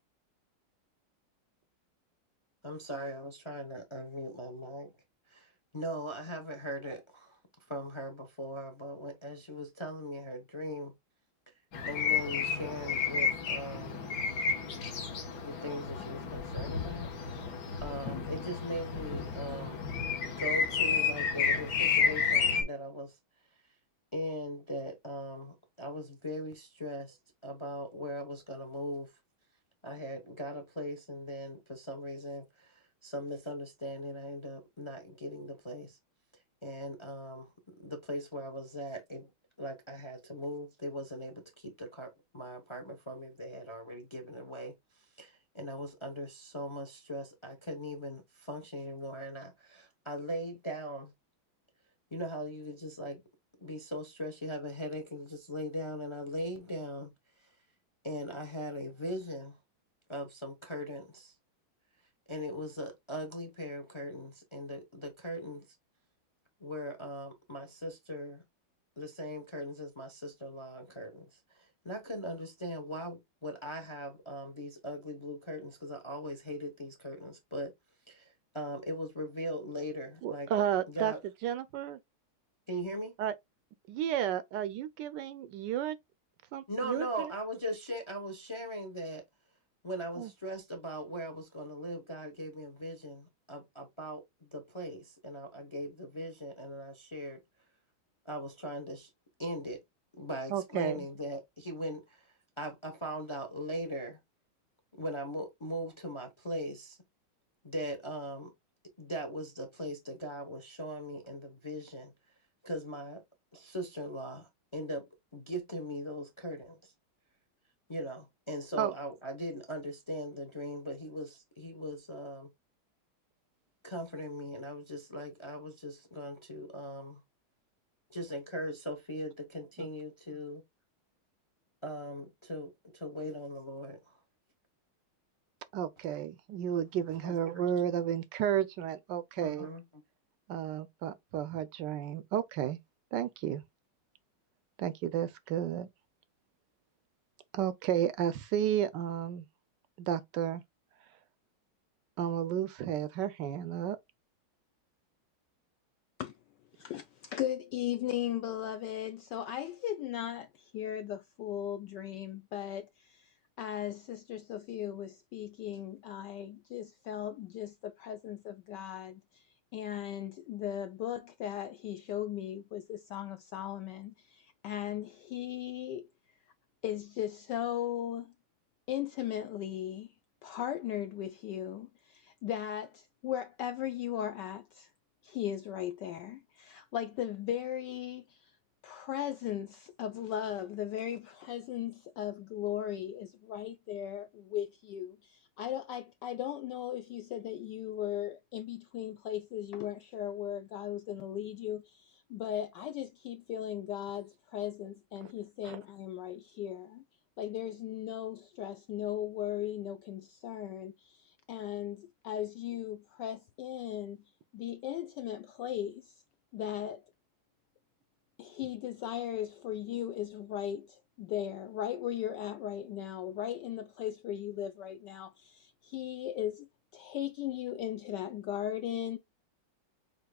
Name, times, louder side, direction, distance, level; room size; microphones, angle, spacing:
voice 1, 2.6-4.9 5.3-7.4 7.7-11.0 11.9-14.0 15.4-17.4 17.8-19.9 20.2-23.2 24.1-27.2 27.4-29.1 29.8-36.0 36.6-39.3 39.6-51.1 52.1-53.2 53.6-57.1 57.4-57.5 58.0-59.6 60.1-61.3 62.3-65.7 66.6-68.4 69.0-77.7 78.1-80.5 80.9-81.2 82.7-83.1 86.7-89.2 89.8-97.4 98.2-99.1 99.4-99.8 100.1-104.2 104.9-107.0 107.6-108.5 109.0-112.1 112.6-113.2 113.5-116.9 117.9-122.5 123.8-127.2 128.1-130.6 131.8-134.2 137.2-137.7 139.4-140.0, equal, 35° left, 0.4 m, -40 dB
sound 1, 11.7-22.6, left 6 dB, 55° left, 1.5 m, -31 dB
voice 2, 80.2-81.1 81.4-82.0 83.2-83.3 83.9-86.0 86.5-87.3 90.2-90.3 100.5-101.0 118.8-118.9 129.8-129.9 135.7-139.7 140.5-142.8 143.1-143.6 144.8-145.9 147.5-149.4 150.0-150.6 152.2-154.0 205.6-205.8, right 10 dB, 75° right, 1.0 m, -32 dB
voice 3, 156.8-169.5 169.7-176.1 176.8-178.3 178.9-180.1 180.4-184.9 185.2-188.5 188.8-207.0 207.4-214.2 214.5-216.2 216.5-217.0 218.4-226.7 226.9-229.2, left 11 dB, 75° left, 1.0 m, -37 dB
7.6 x 2.9 x 2.2 m
omnidirectional pair, 2.3 m